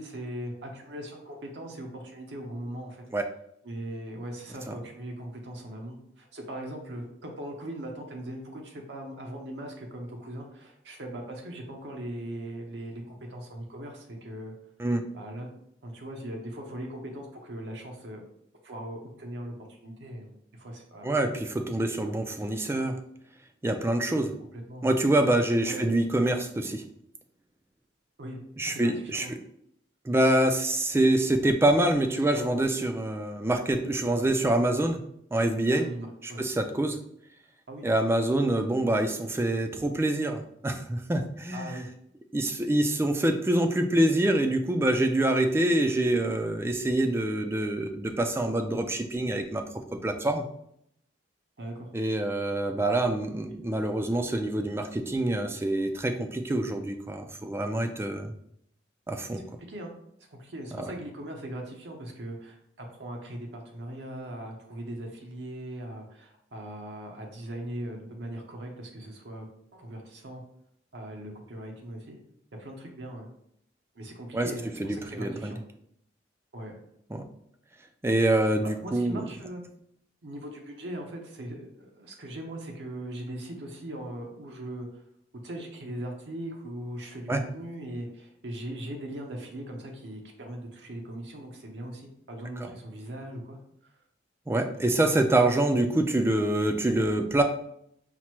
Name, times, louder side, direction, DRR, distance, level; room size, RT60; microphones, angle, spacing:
voice 1, 0.0-3.0 3.6-14.5 15.1-15.5 15.8-18.2 18.6-21.2 21.8-22.8 24.5-24.9 25.6-25.9 28.2-29.3 32.3-32.4 35.7-36.4 37.7-37.9 41.5-41.9 51.6-51.9 59.3-59.9 60.3-69.5 69.7-70.4 70.9-72.2 72.6-73.3 73.9-75.6 76.5-76.8 78.1-78.2 78.4-79.6 80.2-85.0 85.4-94.0 95.0-95.2, right 1 dB, 70° right, 1 dB, 0.7 m, -40 dB
voice 2, 21.0-23.0 23.6-24.3 24.8-26.8 28.6-29.4 30.0-35.0 35.3-35.9 36.2-37.0 37.8-41.8 42.3-50.4 51.9-58.3 59.1-59.4 60.8-60.9 74.3-74.5 74.8-75.5 77.1-77.2 78.0-79.2 87.3-87.4 92.6-92.7 94.5-97.4, right 1 dB, 15° right, 6 dB, 0.3 m, -26 dB
5.8 x 2.1 x 2.9 m, 0.72 s
head